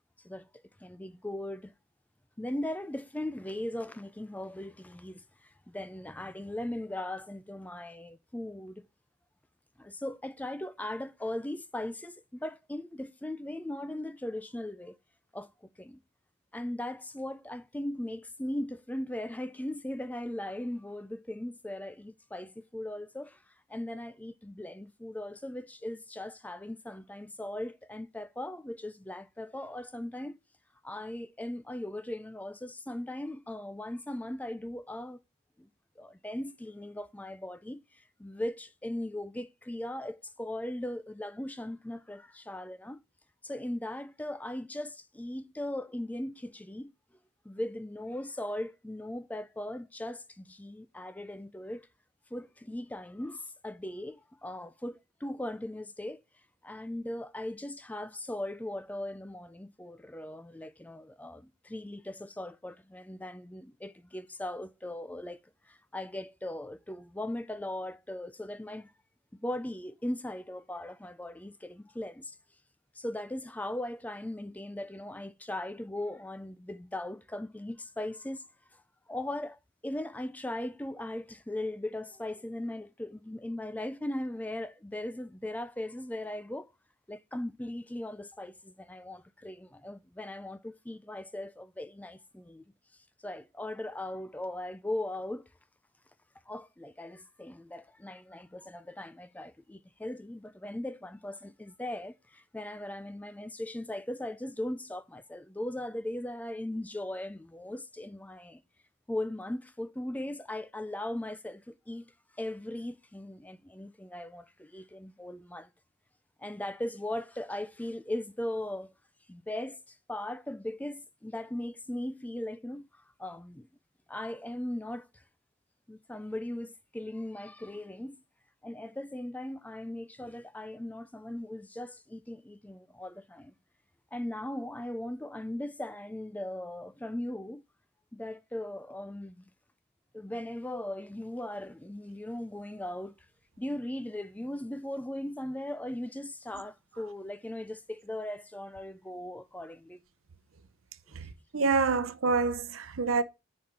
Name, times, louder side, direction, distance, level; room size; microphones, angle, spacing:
voice 1, 0.2-1.7 2.4-8.8 9.8-15.0 15.3-15.5 15.8-16.0 16.5-30.4 30.8-35.2 35.6-35.7 36.0-43.0 43.4-46.9 47.4-51.9 52.3-56.2 56.6-65.4 65.6-68.9 69.4-72.4 72.9-78.5 78.7-78.8 79.1-86.7 87.1-92.6 93.2-95.5 96.5-108.6 109.1-115.7 116.4-118.9 119.3-123.7 124.1-125.2 125.9-128.2 128.6-133.5 134.1-137.6 138.1-139.5 140.1-143.1 143.6-150.0, left 1 dB, 5° left, 0.4 m, -38 dB
voice 2, 151.1-153.2, right 4 dB, 80° right, 0.7 m, -27 dB
9.6 x 4.3 x 4.9 m
head